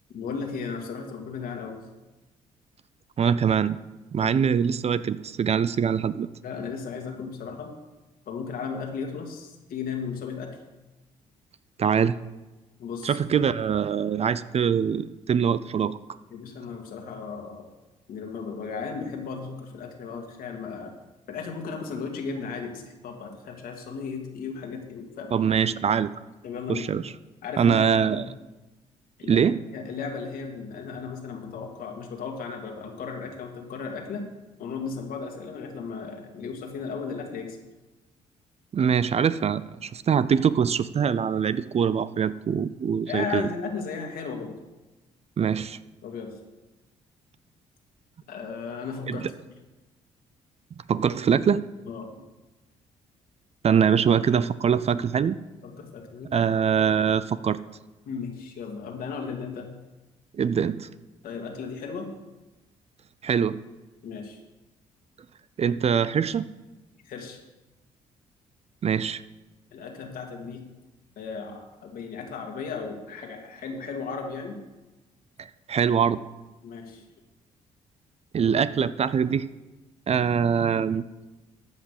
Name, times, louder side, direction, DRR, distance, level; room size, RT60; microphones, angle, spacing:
voice 1, 0.1-1.8 4.2-4.3 6.4-7.7 8.3-10.5 12.8-13.2 16.3-17.6 18.1-20.9 21.3-25.3 26.4-27.0 27.4-28.3 29.2-29.4 29.7-34.2 34.6-37.5 43.1-44.5 46.0-46.3 48.3-49.2 51.9-52.2 55.6-56.4 58.1-59.7 61.2-62.1 64.0-64.4 67.0-67.4 69.7-70.6 71.2-74.6 76.6-77.0, left 5 dB, 65° left, 2 dB, 2.1 m, -35 dB
voice 2, 3.2-3.8 4.1-6.3 11.8-12.2 13.0-16.0 25.3-26.1 26.7-27.1 27.6-28.3 29.3-29.6 38.7-43.4 45.4-45.8 49.1-49.3 50.9-51.6 53.6-55.4 56.3-57.6 60.3-60.9 63.2-63.6 65.6-66.5 68.8-69.2 75.4-76.2 78.3-79.5 80.1-81.0, right 7 dB, 40° right, 16 dB, 0.5 m, -23 dB
13.5 x 5.8 x 6.7 m, 1.1 s
hypercardioid pair, 55°, 16 cm